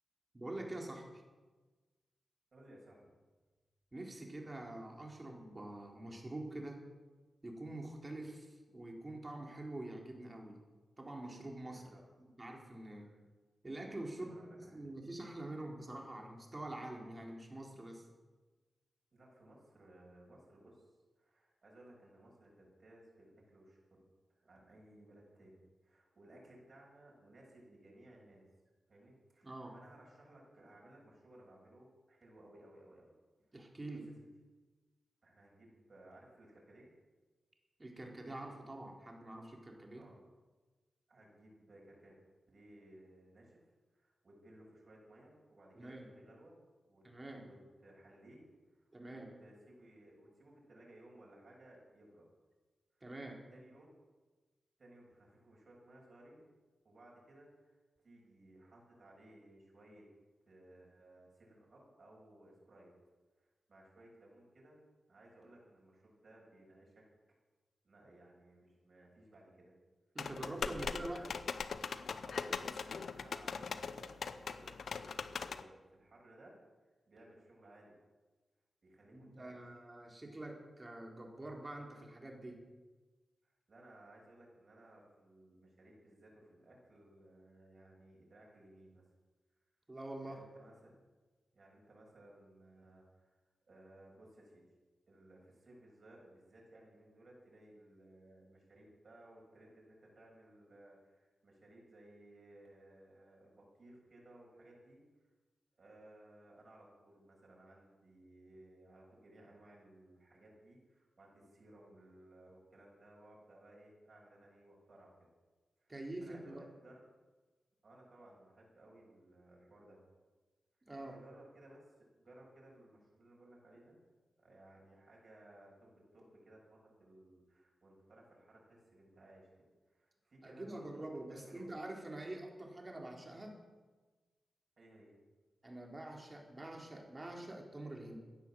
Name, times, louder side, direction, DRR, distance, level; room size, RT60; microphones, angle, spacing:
voice 1, 0.3-1.2 3.9-6.9 7.4-10.6 11.0-11.8 12.2-13.1 13.6-14.5 14.7-18.0 29.4-29.8 33.5-34.1 37.8-40.1 45.8-46.0 47.0-47.5 48.9-49.3 53.0-53.5 70.1-71.2 79.1-82.7 89.9-90.5 115.9-116.6 120.8-121.1 130.4-133.6 135.6-138.2, right 1 dB, 25° right, 1 dB, 4.1 m, -46 dB
voice 2, 2.5-3.1 11.7-12.0 13.0-13.2 14.2-14.8 19.1-24.0 24.3-28.4 28.9-33.1 33.5-33.6 35.2-36.9 40.0-40.2 41.1-42.2 42.5-43.6 43.9-46.6 46.8-52.3 52.9-53.1 53.5-54.0 54.8-56.5 56.8-57.8 58.0-60.1 60.5-62.9 63.4-67.0 67.8-69.8 70.7-71.3 72.2-76.5 77.1-77.9 78.8-79.6 83.4-89.0 90.2-91.0 91.5-93.4 93.7-94.6 95.1-105.0 105.8-115.1 115.8-115.9 116.2-117.0 117.8-120.0 121.0-121.8 122.2-124.0 124.4-129.5 129.9-131.7 134.8-135.1, right 1 dB, 55° right, -3 dB, 6.9 m, -60 dB
sound 1, 70.2-75.6, left 5 dB, 75° left, 0.8 m, -41 dB
16.5 x 10.5 x 7.7 m, 1.3 s
cardioid pair, 70°, 0 cm